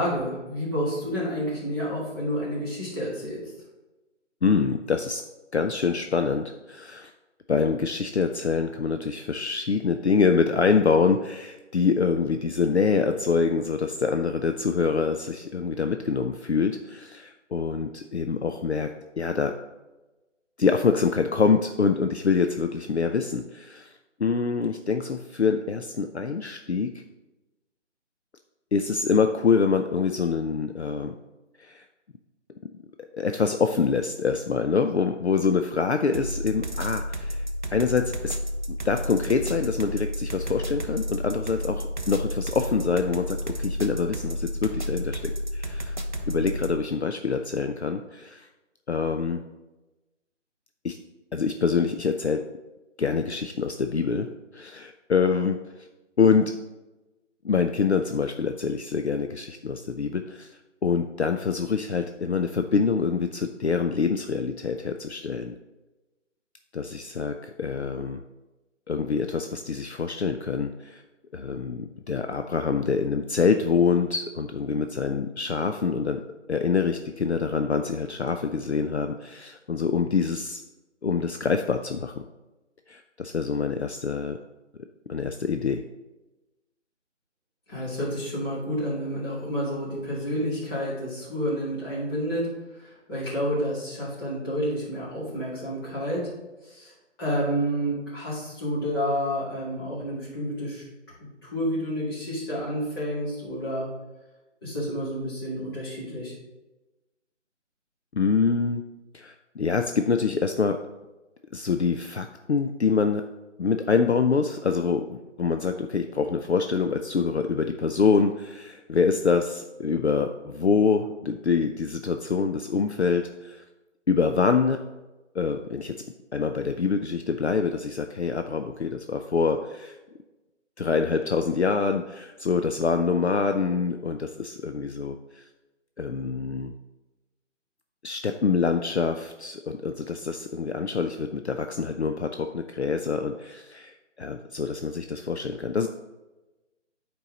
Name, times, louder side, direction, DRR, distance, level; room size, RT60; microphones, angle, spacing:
voice 1, 0.0-3.4 87.7-92.5 92.8-96.3 96.6-96.9 97.2-100.8 101.4-103.9 104.6-106.3, equal, 20° left, -8 dB, 2.2 m, -29 dB
voice 2, 4.4-5.2 5.5-7.1 7.5-18.9 19.2-19.6 20.6-23.9 24.2-27.0 28.7-31.1 31.6-31.8 33.1-37.4 37.7-38.4 38.7-46.0 46.3-48.5 48.9-49.4 50.8-51.0 51.3-52.4 53.0-55.9 56.2-56.5 57.4-60.5 60.8-65.5 66.7-68.2 68.9-71.0 71.3-76.2 76.5-80.6 81.0-82.2 82.9-84.4 85.1-85.8 108.1-108.8 109.1-110.8 111.5-113.2 113.6-123.6 124.1-124.9 125.3-126.0 126.3-130.0 130.8-135.4 136.0-136.7 138.0-145.9, left 5 dB, 65° left, 6 dB, 0.5 m, -25 dB
sound 1, 36.1-46.8, equal, 40° right, 0.6 m, -31 dB
10.0 x 4.6 x 3.8 m, 1.1 s
figure-of-eight pair, 155°, 37 cm